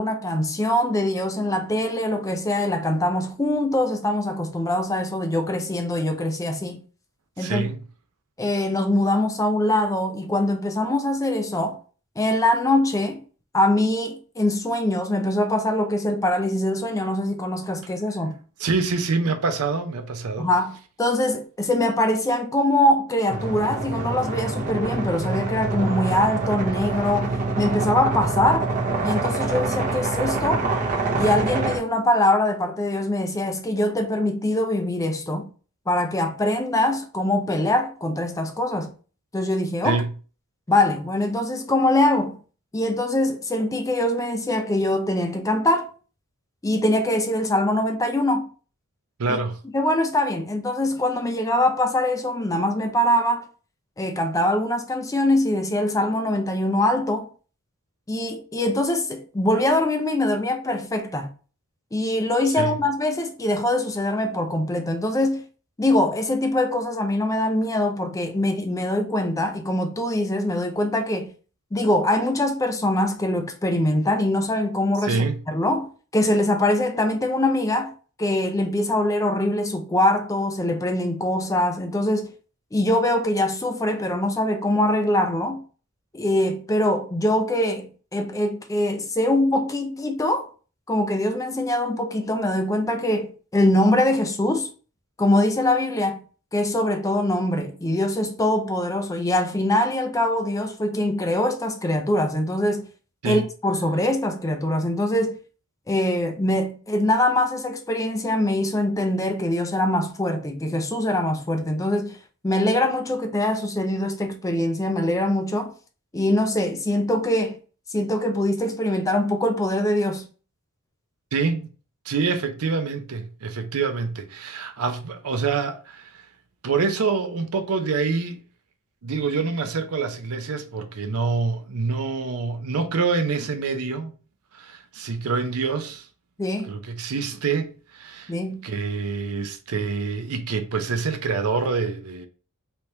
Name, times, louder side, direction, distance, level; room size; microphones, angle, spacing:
voice 1, 0.0-6.8 7.4-7.7 8.4-11.8 12.2-13.2 13.5-18.4 20.4-28.7 29.0-30.7 31.2-35.5 35.9-38.9 39.3-40.0 40.7-42.4 42.7-45.9 46.6-48.5 49.3-49.4 49.7-53.5 54.0-57.3 58.1-61.3 61.9-65.4 65.8-71.3 71.7-77.9 78.2-82.3 82.7-85.6 86.1-90.5 90.9-94.7 95.2-96.2 96.5-102.9 103.2-105.4 105.9-112.2 112.4-115.7 116.1-117.6 117.9-120.3 136.4-136.7 138.3-138.7, left 1 dB, 15° left, 0.4 m, -23 dB
voice 2, 7.4-7.8 18.6-20.5 39.8-40.1 49.2-49.6 62.6-62.8 75.0-75.4 103.2-103.4 121.3-121.7 122.1-126.2 126.6-128.4 129.0-134.1 134.5-136.1 136.7-138.3 138.6-142.3, right 4 dB, 75° right, 0.5 m, -26 dB
sound 1, 23.3-31.8, right 3 dB, 35° right, 0.7 m, -26 dB
3.3 x 3.0 x 2.7 m
head